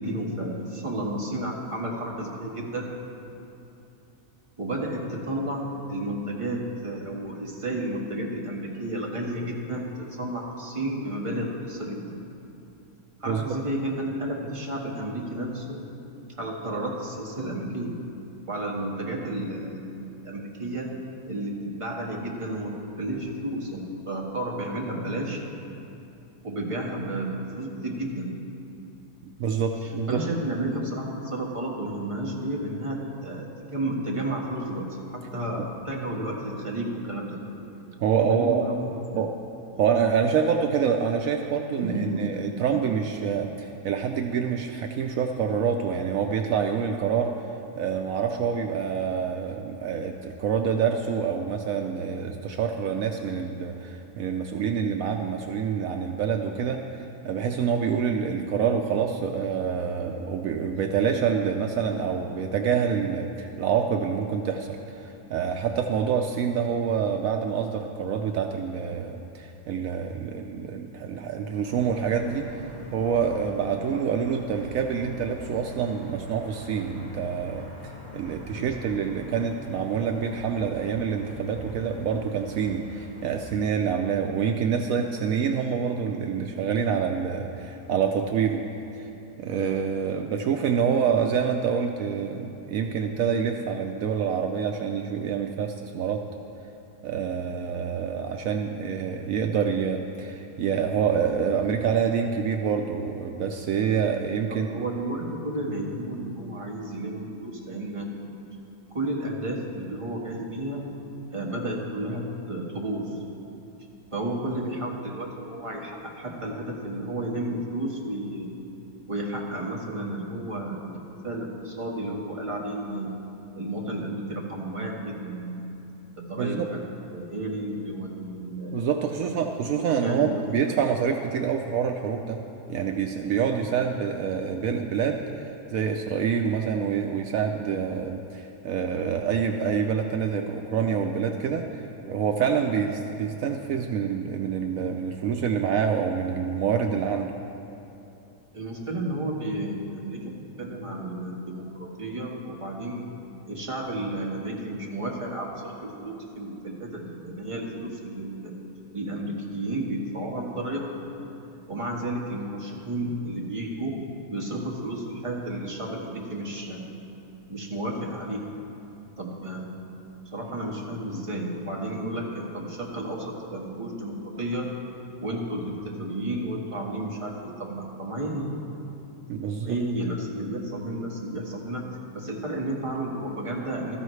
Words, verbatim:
بإيدهم فعلًا، خصوصًا لمّا سمع عمل حركة ذكية جدًا وبدأت تطلّع المنتجات أو إزاي المنتجات الأمريكية الغالية جدًا تتصنّع في الصين بمبالغ رخيصة جدًا. حركة بالضبط. ذكية جدًا قلبت الشعب الأمريكي نفسه على القرارات السياسية الأمريكية، وعلى المنتجات ال الأمريكية اللي بتتباع غالية جدًا وما بتكلفش فلوس، يعني فقرر بيعملها ببلاش وبيبيعها ب بفلوس كتير جدًا. بالضبط، فأنا بالضبط. شايف إن أمريكا بصراحة بتتصرف غلط وما يهمهاش غير إنها آآ تجم تجمّع فلوس وبس، حتى اتجهوا دلوقتي للخليج والكلام ده، هو فده اللي هو بيقوله. هو هو أنا أنا شايف برضه كده، أنا شايف برضه إن إن ترامب مش إلى حد كبير مش حكيم شوية في قراراته، يعني هو بيطلع يقول القرار، آآ ما أعرفش هو بيبقى آآ القرار ده دارسه أو مثلًا استشار ناس من ال من المسؤولين اللي معاه، المسؤولين عن البلد وكده، بحيث إن هو بيقول ال القرار وخلاص، آآ وب بيتلاشى ال مثلًا أو بيتجاهل ال العواقب اللي ممكن تحصل. آه، حتى في موضوع الصين ده، هو بعد ما أصدر القرارات بتاعة ال ال ال- ال- الرسوم والحاجات دي، هو بعتوا له قالوا له انت الكاب اللي انت لابسه اصلا مصنوع في الصين، انت التيشيرت اللي اللي كانت معمول لك بيه الحمله ايام الانتخابات وكده برضه كان صيني، يعني الصينيه اللي عاملاه، ويمكن ناس صينيين هم برضه اللي شغالين على ال- على تطويره. أه بشوف ان هو زي ما انت قلت، آه، يمكن ابتدى يلف على الدول العربية عشان يشوف يعمل فيها استثمارات، أه عشان آه، يقدر ي... ي... هو آه، امريكا عليها دين كبير برضه، بس هي بالضبط، يمكن. هو الكل كل اللي يهمه إن هو عايز يلم فلوس، لإن كل الأهداف اللي هو جاي بيها آآ بدأت كلّها ت تبوظ. فهو كل اللي بيحاول دلوقتي إن هو يحقق حتى الهدف إن هو يلم فلوس وي ويحقق مثلًا اللي هو الاكتفاء الاقتصادي اللي هو قال عليه إن المواطن الأمريكي رقم واحد الضرايب بالظبط، هتقل بالظبط، خصوصا خصوصا ان والإنتاج هو وكده. بيدفع مصاريف كتير قوي في حوار الحروب ده، يعني بيس- بيقعد يساعد ب- آه، بل- بلاد زي اسرائيل مثلا، وي- ويساعد آه، آه، اي اي بلد تانية زي اوكرانيا والبلاد كده. هو فعلا بيس- بيستنفذ من ال- من ال- من الفلوس اللي معاه او من الموارد اللي عنده. المشكلة إن هو بي أمريكا بتتكلم عن الديمقراطية وبعدين الشعب الأمريكي مش موافق على صرف الفلوس في ال في الحتت دي، لإن هي الفلوس اللي ال الأمريكيين بيدفعوها من ضرايبهم. ومع ذلك المرشحين اللي بيجوا بيصرفوا الفلوس في الحتت اللي الشعب الأمريكي مش مش موافق عليها. طب بصراحة أنا مش فاهم إزاي، وبعدين يقول لك طب الشرق الأوسط ما فيهوش ديمقراطية وأنتوا الدكتاتوريين وأنتوا عاملين مش عارف إيه، طب ما طب ما هي هي هي بالظبط. هي نفس اللي بيحصل هنا نفس اللي بيحصل هنا، بس الفرق إن أنت عامل بروباجندا إن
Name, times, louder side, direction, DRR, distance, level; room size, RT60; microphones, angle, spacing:
voice 1, 0.0-2.9 4.6-12.2 13.2-15.8 16.4-17.9 18.5-19.8 20.2-20.9 21.3-22.7 23.0-25.4 26.4-28.3 30.1-37.4 38.2-39.2 41.7-42.4 78.5-78.7 104.7-108.1 108.9-110.8 111.3-113.2 114.1-118.5 119.1-121.0 121.2-123.1 123.6-125.8 126.2-126.8 127.1-128.7 129.9-130.3 130.7-130.8 148.5-150.2 150.6-153.1 153.5-158.5 158.9-161.1 161.7-164.0 164.3-166.8 167.5-168.4 169.2-169.7 170.3-174.7 175.2-178.6 179.6-184.0, right 1 dB, 20° right, -3 dB, 1.5 m, -32 dB
voice 2, 29.4-30.2 35.6-35.7 38.0-38.7 39.1-39.3 39.8-47.5 47.8-88.6 89.0-89.1 89.4-96.2 97.0-104.8 126.4-126.7 128.7-132.4 132.7-141.7 142.1-147.3 179.3-179.8, right 7 dB, 75° right, 4 dB, 1.0 m, -27 dB
sound 1, 71.6-83.6, equal, 5° left, 2.3 m, -43 dB
15.5 x 13.5 x 3.2 m, 2.8 s
omnidirectional pair, 1.5 m